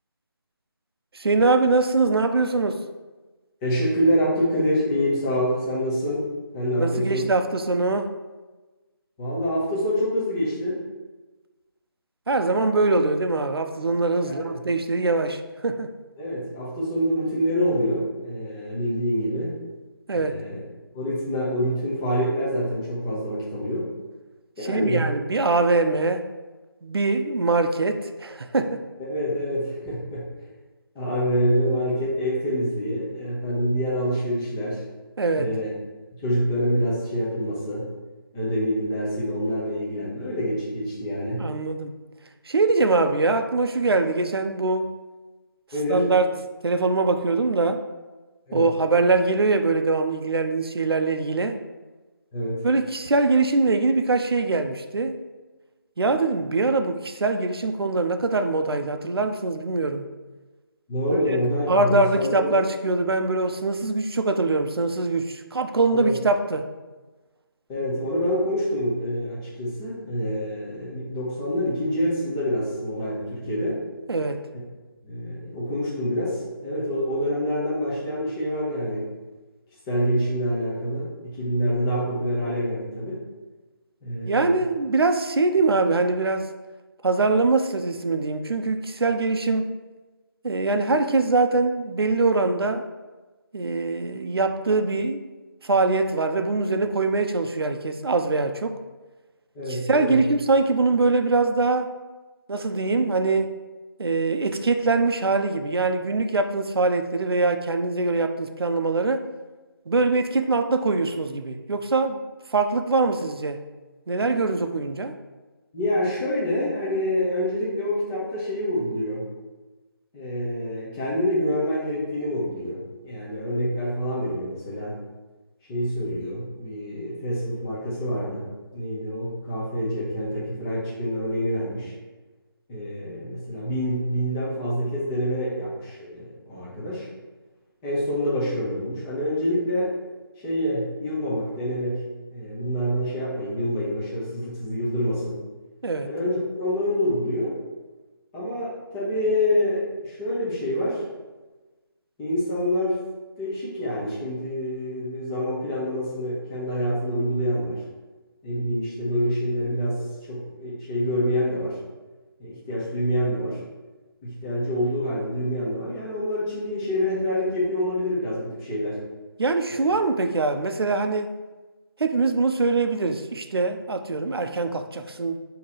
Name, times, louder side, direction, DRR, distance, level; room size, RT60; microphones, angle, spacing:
voice 1, 1.1-2.8 6.8-8.1 12.3-16.0 20.1-20.4 24.6-26.2 26.8-28.8 35.2-35.5 41.4-42.0 42.5-44.9 45.9-46.3 46.6-47.8 48.5-51.6 52.6-55.2 56.0-60.1 61.1-61.4 61.7-66.7 74.1-74.4 84.2-86.5 87.0-89.7 90.4-92.9 93.5-95.2 95.6-98.8 99.7-101.9 102.5-103.6 104.0-109.3 109.9-112.2 112.5-113.6 114.1-115.2 145.8-146.1 169.4-171.3 172.0-175.4, right 3 dB, 90° right, 7 dB, 0.5 m, -23 dB
voice 2, 3.6-6.3 6.5-7.3 9.2-10.7 14.2-14.6 16.2-19.5 20.1-20.6 20.9-23.8 24.6-25.0 29.1-30.2 30.9-34.8 35.3-35.7 36.2-37.9 38.3-41.4 45.7-46.0 48.5-48.7 52.3-52.6 60.9-62.5 65.9-66.1 67.7-73.8 75.0-79.1 79.9-83.2 84.0-84.5 99.5-100.2 115.7-119.2 120.1-125.0 125.7-128.5 128.7-131.9 132.7-137.1 137.8-139.9 140.4-142.0 142.3-145.4 146.0-147.6 148.3-151.0 152.2-153.0 153.4-157.8 158.4-160.0 160.3-161.8 162.4-163.6 164.2-169.0 169.7-169.9, equal, 10° left, -9 dB, 0.6 m, -26 dB
4.6 x 2.8 x 4.1 m, 1.2 s
figure-of-eight pair, 165°, 12 cm